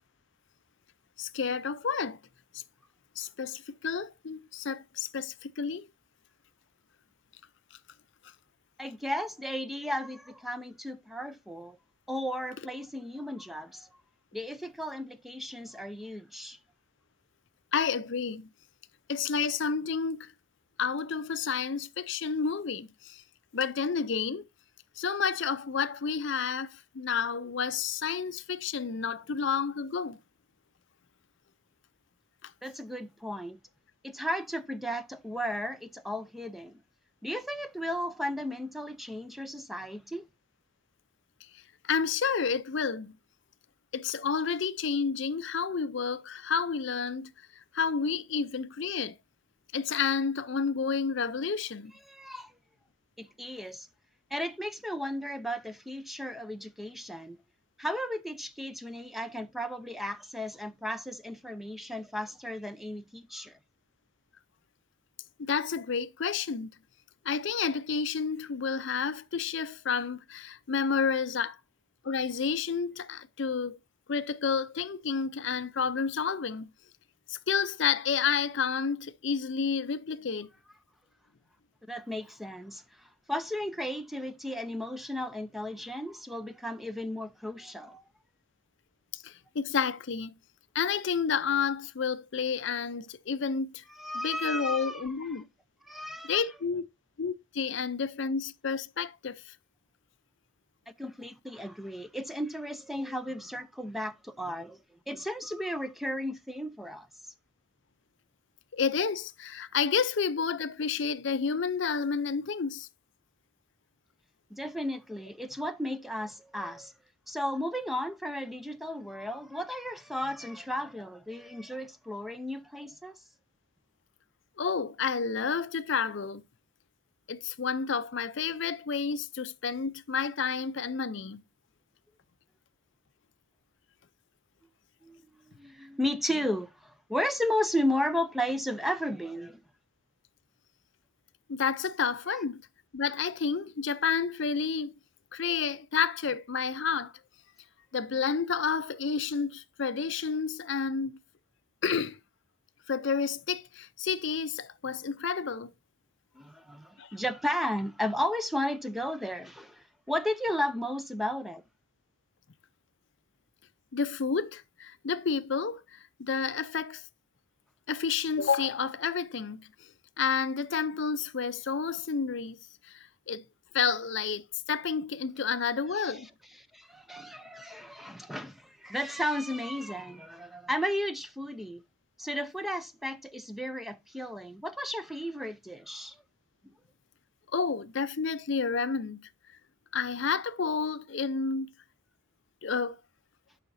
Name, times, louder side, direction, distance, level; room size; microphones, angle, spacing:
voice 1, 1.2-2.2 2.5-2.6 3.2-5.9 17.7-18.5 19.1-20.3 20.8-23.2 23.5-24.5 25.0-30.2 32.4-32.5 41.8-43.1 43.9-47.3 47.7-49.2 49.7-51.9 65.4-66.7 67.2-71.6 72.0-73.8 74.1-76.7 77.3-80.5 89.1-90.3 90.7-93.8 94.1-95.5 96.2-96.8 97.2-99.6 108.7-112.9 124.6-126.4 127.3-131.4 141.5-142.6 142.9-144.9 145.3-147.1 147.9-151.1 151.8-152.2 152.9-155.7 157.0-157.1 163.9-167.0 167.9-169.9 170.2-172.6 172.8-173.4 173.7-176.3 187.5-189.3 189.9-191.7 192.6-193.0, left 6 dB, 55° left, 0.5 m, -30 dB
voice 2, 8.8-11.8 12.1-13.9 14.3-16.6 32.6-33.6 34.0-36.8 37.2-40.3 52.1-52.5 53.2-53.9 54.3-57.4 57.8-63.6 81.9-88.0 93.9-95.4 95.8-96.4 101.0-104.8 105.1-107.3 114.5-116.9 117.3-123.2 135.0-139.6 142.3-142.4 156.4-161.6 175.9-176.3 176.6-181.8 182.2-186.2, equal, ahead, 0.5 m, -34 dB
11.0 x 5.7 x 2.6 m
head